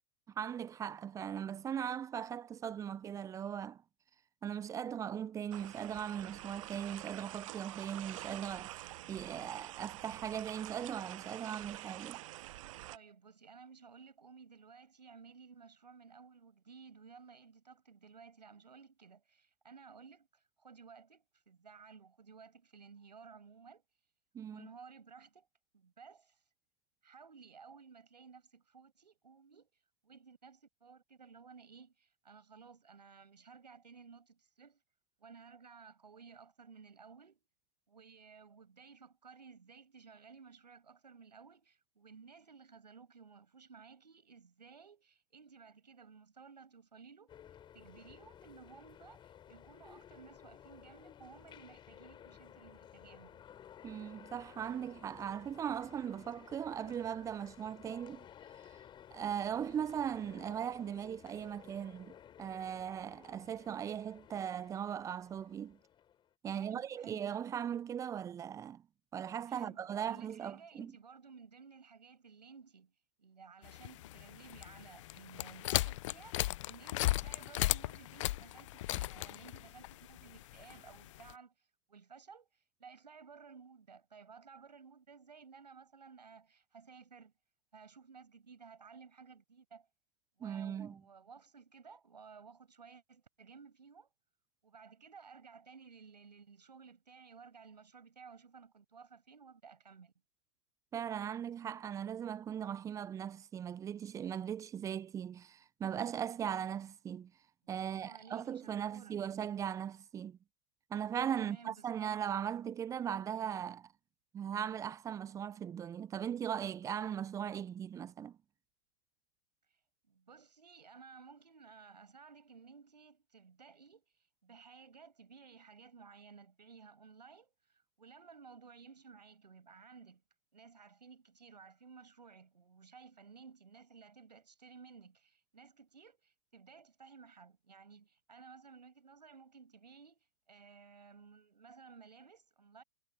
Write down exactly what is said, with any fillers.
عندك حق فعلا، بس انا عارفة اخدت صدمة كده، اللي هو انا مش قادرة اقوم تاني، مش قادرة اعمل مشروع تاني، مش قادرة افكر تاني، مش قادرة ي- افتح حاجة تاني، مش قادرة مش قادرة اعمل حاجة. طيب بصي، انا مش هقولك قومي دلوقتي اعملي المشروع من اول وجديد ويلا ادي طاقتك دلوقتي، لا مش هقولك كده. انا هقولك خدي وقتك في الزعل وخدي وقتك في الانهيار عموما، مم. وانهاري براحتك. بس حاولي اول ما تلاقي نفسك فوتي قومي وادي لنفسك باور كده، اللي هو انا ايه، انا خلاص انا مش هرجع تاني لنقطة الصفر، وانا هرجع قوية اكتر من الاول. و- وابداي فكري ازاي تشغلي مشروعك اكتر من الاول، والناس اللي خذلوكي وما وقفوش معاكي ازاي انتي بعد كده بالمستوى اللي هتوصلي له تجبريهم ان هم يكونوا اكتر ناس واقفين جنبك، وهم اللي محتاجينك مش انت اللي محتاجاهم. مم. صح، عندك حق على فكرة. انا اصلا بفكر قبل ما ابدأ مشروع تاني، آه، اروح مثلا اريح دماغي في اي مكان، آه، اسافر اي حتة تروق اعصابي. يعني حلو رأيك حلو. ايه، اروح اعمل كده ولا ولا حاسة حلو، هبقى بضيع اقول لك فلوس حاجه، اكتر؟ انت برضو من ضمن الحاجات اللي انت اللي علشان تتغلبي على ال- النقطه دي، ان انت ترجعي بره المود اللي انت دخلتي فيها. يعني انت دخلتي في مود الاكتئاب او الزعل والفشل، لا اطلعي بره المود ده. طيب هطلع بره المود ده ازاي؟ ان انا مثلا آه، هسافر، هشوف ناس جديده، هتعلم حاجه جديده، و- و- مم. و- وافصل كده و- واخد شويه استجم فيهم، وبعد كده ارجع تاني لل- للشغل بتاعي وارجع للمشروع بتاعي واشوف انا كنت واقفة فين وابدأ اكمل. فعلا عندك حق، انا لازم اكون رحيمة بنفسي، ما جلدش ما جلدش ذاتي، ما بقاش قاسية على نفسي، آه، برافو عليكي، اثق في نفسي شطورة. واشجع نفسي. انا فعلا تمام حاسة ان انا بالظبط. لو عملت كده بعدها هعمل احسن مشروع في الدنيا. طب انتي رأيك اعمل مشروع ايه جديد مثلا؟ بصي انا ممكن آه، اساعدك ان انتي تبدأي بحاجة، تبيعي حاجات معينة تبيعيها اونلاين، ولما الموضوع يمشي معاكي ويبقى عندك ناس عارفينك كتير وعارفين مشروعك وشايفة ان انتي الناس اللي هتبدأ تشتري منك ناس كتير، تبدأي تفتحي محل. يعني انا مثلا من وجهة نظري ممكن تبيعي آه، من- مثلا ملابس اونلاين،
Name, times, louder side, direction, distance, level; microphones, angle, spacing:
voice 1, 0.4-3.8 4.4-12.2 24.3-24.7 53.8-58.3 59.1-65.8 66.4-68.8 69.1-70.9 90.4-91.0 100.9-107.3 107.7-110.4 110.9-113.9 114.3-118.4, right 9 dB, 15° right, 0.6 m, -39 dB
sound 1, 5.5-13.0, right 17 dB, 50° right, 1.0 m, -47 dB
voice 2, 12.9-23.8 24.5-25.5 25.7-26.4 27.0-29.7 30.0-34.8 35.2-37.5 37.9-47.3 47.7-53.5 66.5-67.3 69.5-72.9 73.2-81.5 81.9-87.3 87.7-89.9 90.4-94.1 94.6-100.1 107.7-109.2 111.4-112.2 120.1-124.1 124.4-130.2 130.5-140.2 140.5-142.8, right 5 dB, 80° right, 6.8 m, -56 dB
sound 2, 47.3-66.3, left 10 dB, 20° left, 4.4 m, -56 dB
sound 3, 73.6-81.3, left 17 dB, 50° left, 0.6 m, -37 dB
figure-of-eight pair, 110°, 21 cm